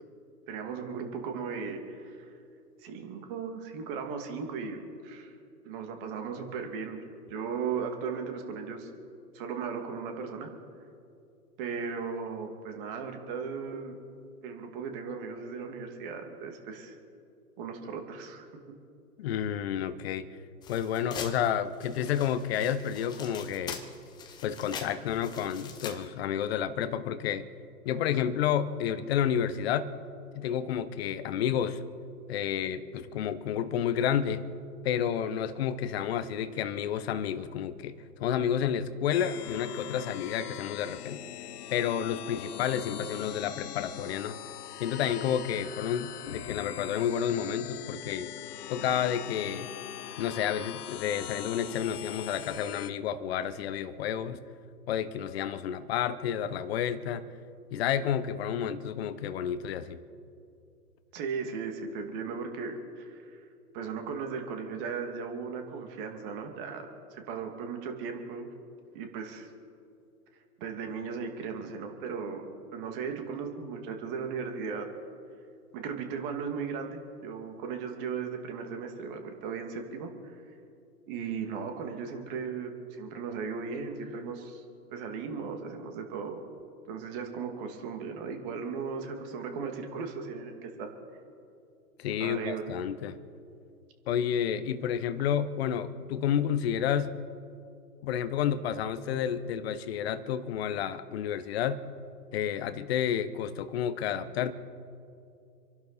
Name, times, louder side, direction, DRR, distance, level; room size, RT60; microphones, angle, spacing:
voice 1, 0.5-2.3 2.8-5.3 5.6-7.0 7.3-8.9 9.3-10.5 11.6-13.9 14.4-17.0 17.6-18.5 61.1-63.4 63.7-68.5 68.9-69.5 70.6-74.9 75.7-80.4 81.1-84.6 84.9-86.4 86.9-90.9 92.2-92.6, right 5 dB, 35° right, 4 dB, 2.3 m, -37 dB
voice 2, 19.2-20.4 20.7-23.8 24.4-27.5 27.8-29.9 30.3-31.8 32.3-34.5 34.8-37.9 38.2-41.2 41.7-44.4 44.8-48.3 48.7-49.7 50.2-54.4 54.9-57.2 57.7-60.0 92.0-93.2 94.1-97.1 98.0-101.8 102.3-104.5, left 9 dB, 40° left, 11 dB, 1.0 m, -30 dB
sound 1, 20.6-26.1, left 6 dB, 10° left, 0.8 m, -43 dB
sound 2, 39.1-52.9, left 11 dB, 70° left, 0.6 m, -41 dB
27.5 x 11.5 x 4.2 m, 2.5 s
hypercardioid pair, 135°, 47 cm